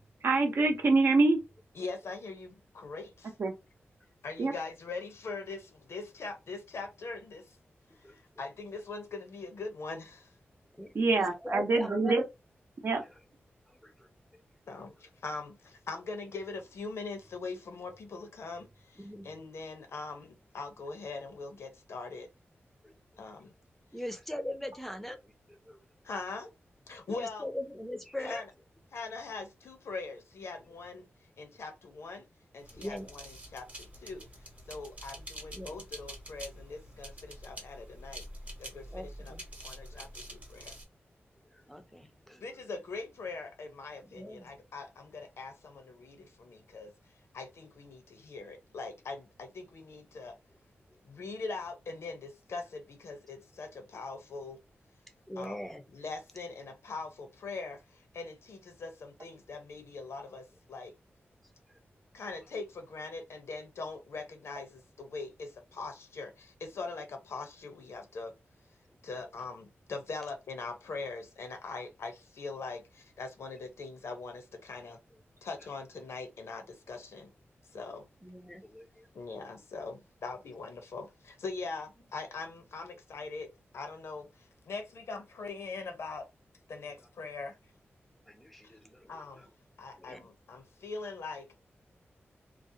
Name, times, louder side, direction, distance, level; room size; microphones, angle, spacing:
voice 1, 0.2-1.4 3.4-3.5 4.4-4.5 10.9-12.2 12.8-13.0, right 3 dB, 65° right, 0.6 m, -25 dB
voice 2, 1.7-3.3 4.2-7.6 8.0-10.3 14.7-22.3 23.2-23.5 26.0-26.5 26.9-27.5 28.2-28.5 28.9-31.1 31.4-32.2 32.5-34.2 34.7-38.2 38.6-39.3 39.6-40.7 42.4-46.9 47.3-50.4 51.0-54.6 55.4-55.6 55.9-60.9 62.1-68.3 69.0-75.0 75.4-77.3 77.7-78.1 79.1-86.3 86.7-87.6 88.6-88.7 89.1-89.5 89.8-91.6, left 3 dB, 80° left, 0.6 m, -42 dB
voice 3, 10.8-12.3 13.0-13.1 13.8-13.9 19.0-19.4 22.8-22.9 23.4-23.5 23.9-25.8 27.1-28.4 32.7-33.1 35.5-35.8 38.9-39.4 39.9-40.1 41.5-42.5 44.0-44.5 55.3-55.8 78.2-79.3 88.3-89.5 90.0-90.3, left 1 dB, 5° left, 0.5 m, -41 dB
sound 1, 32.6-40.8, right 1 dB, 35° right, 0.8 m, -47 dB
2.4 x 2.0 x 2.7 m
wide cardioid pair, 100°, 4 cm